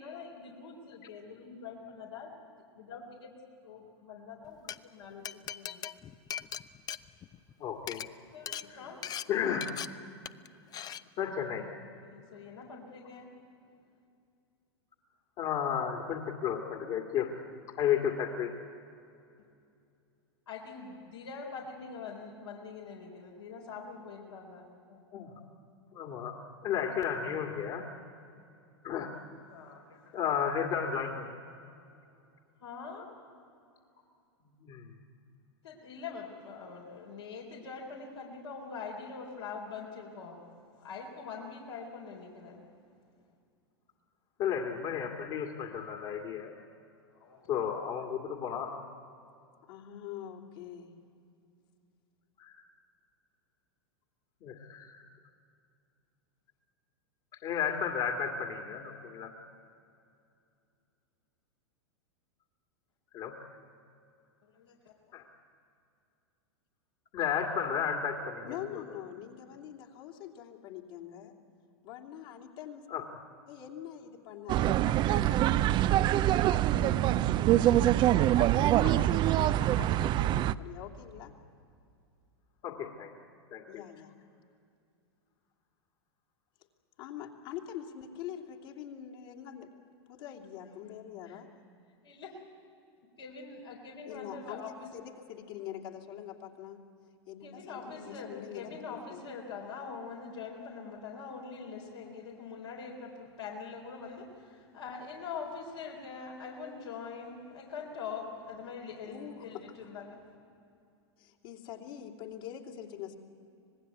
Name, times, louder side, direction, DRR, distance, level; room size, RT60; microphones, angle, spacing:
voice 1, 0.0-2.4 2.7-3.3 3.6-5.9 8.3-9.1 12.0-13.4 20.5-25.0 29.5-30.2 32.6-33.1 35.6-40.4 40.7-42.6 47.1-47.5 64.4-64.9 90.6-90.9 91.2-91.4 92.0-92.4 93.2-94.9 97.4-110.4, left 5 dB, 85° left, -3 dB, 4.0 m, -44 dB
Glass, 4.5-4.8 5.2-7.5 7.8-8.1 8.5-8.6 9.0-9.2 9.6-9.9 10.2-10.5 10.7-11.0, left 9 dB, 30° left, 0.6 m, -39 dB
voice 2, 7.6-8.1 9.3-9.7 11.2-11.7 15.4-17.3 17.8-18.5 25.1-25.4 25.9-26.4 26.6-27.9 28.8-29.1 30.1-31.4 34.6-34.9 44.4-46.5 47.5-48.7 52.4-52.5 54.4-55.0 57.4-59.3 63.1-63.4 65.1-65.2 67.1-68.5 72.9-73.1 78.8-78.9 82.6-83.1 83.5-83.8, left 8 dB, 45° left, 2 dB, 2.2 m, -33 dB
voice 3, 49.7-50.9 68.4-71.3 71.8-72.8 73.5-75.7 76.2-77.3 78.1-81.3 83.7-84.1 87.0-89.7 90.1-91.5 94.1-96.8 97.3-99.2 109.1-109.6 111.2-113.2, left 10 dB, 60° left, 0 dB, 3.0 m, -44 dB
sound 1, 74.5-80.5, right 13 dB, 35° right, 0.5 m, -25 dB
25.5 x 19.5 x 8.4 m, 2.5 s
hypercardioid pair, 100°, 14 cm